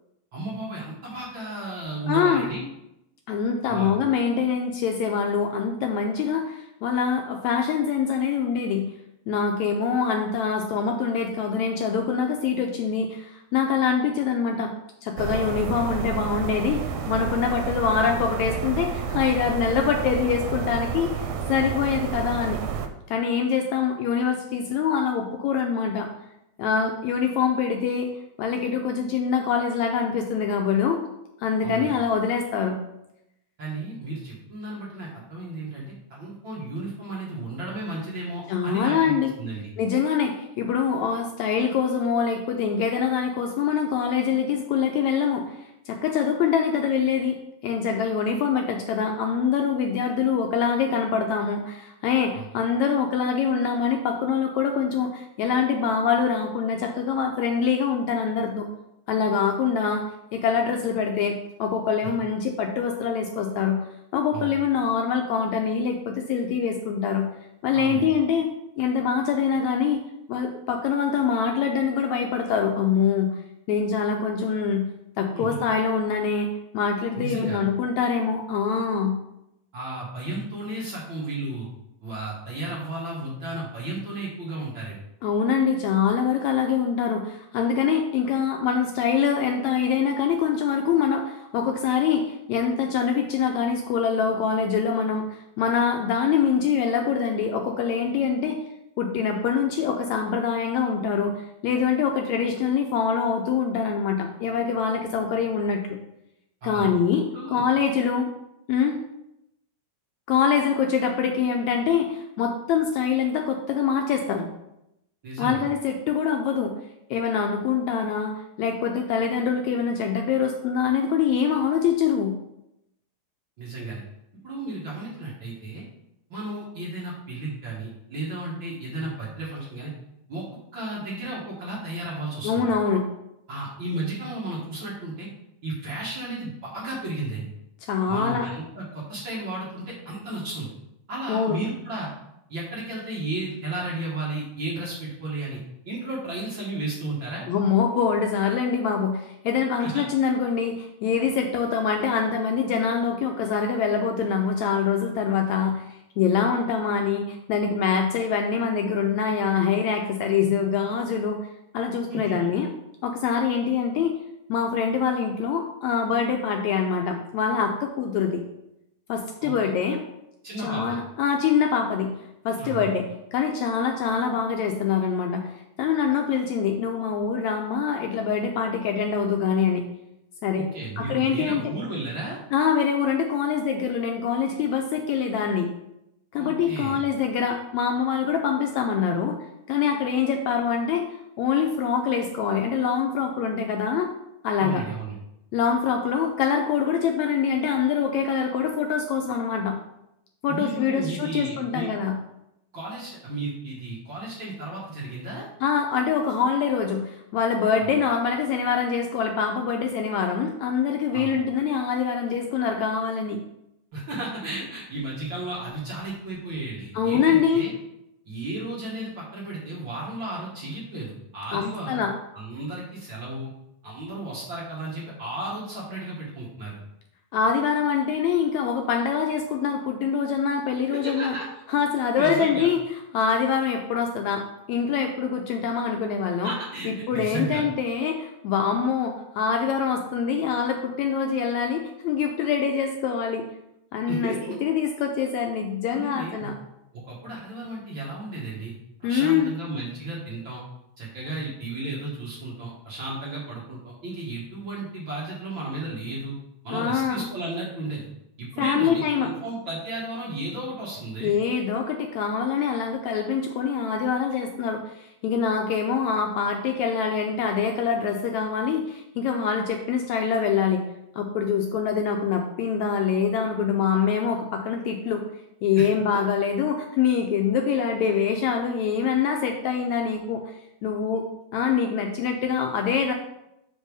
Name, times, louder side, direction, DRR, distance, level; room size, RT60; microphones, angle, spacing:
voice 1, 0.3-2.7 3.7-3.9 31.6-31.9 33.6-39.7 52.3-52.5 64.3-64.5 67.7-68.0 75.3-75.6 77.1-77.6 79.7-81.7 82.0-85.0 106.6-106.9 107.3-107.6 115.2-115.6 123.6-124.0 124.4-125.8 126.3-129.9 130.3-130.4 130.7-132.6 133.5-135.3 135.6-137.5 138.1-140.7 141.1-142.1 142.5-145.6 145.9-147.4 149.8-150.0 162.1-162.4 169.4-169.5 170.4-171.0 172.6-172.9 180.6-182.4 186.4-187.0 194.6-195.2 200.5-201.9 202.7-205.5 207.8-207.9 211.1-211.3 213.9-217.7 218.2-222.0 222.3-223.5 223.8-226.8 230.9-231.5 232.1-232.7 236.4-237.6 244.1-244.6 245.9-246.5 246.9-248.7 249.0-250.6 251.0-256.4 256.6-258.1 258.4-261.3 275.7-276.2, right 2 dB, 50° right, -5 dB, 1.6 m, -33 dB
voice 2, 2.1-2.5 3.3-8.9 9.3-14.7 15.0-16.8 17.1-22.6 23.1-26.1 26.6-28.1 28.4-31.0 31.4-32.8 38.5-39.3 39.8-45.5 45.9-47.4 47.6-58.7 59.1-60.0 60.3-63.8 64.1-67.3 67.6-68.5 68.8-70.0 70.3-73.4 73.7-74.9 75.2-76.5 76.7-79.2 85.2-98.6 99.0-106.0 106.6-108.3 108.7-109.0 110.3-114.5 115.4-116.7 117.1-122.3 132.4-133.1 137.8-138.5 141.3-141.6 147.5-155.8 156.2-161.5 161.7-162.7 163.0-164.1 164.5-168.4 169.1-170.0 170.6-172.1 172.4-175.5 175.8-179.9 180.4-180.7 181.0-181.7 182.5-185.7 186.3-189.3 189.7-191.1 191.4-194.1 194.4-194.8 195.5-199.8 200.4-202.2 205.6-213.4 216.9-217.7 221.5-222.1 227.3-231.3 231.7-232.8 233.1-236.5 236.9-243.5 243.9-244.3 244.6-246.5 249.0-249.5 256.7-257.3 258.6-259.3 261.2-270.8 271.2-275.2 275.6-280.4 280.8-281.2 281.5-283.1, left 7 dB, 80° left, 3 dB, 1.7 m, -24 dB
sound 1, 15.2-22.9, right 7 dB, 85° right, 2.1 m, -30 dB
5.5 x 5.2 x 4.7 m, 0.84 s
omnidirectional pair, 3.6 m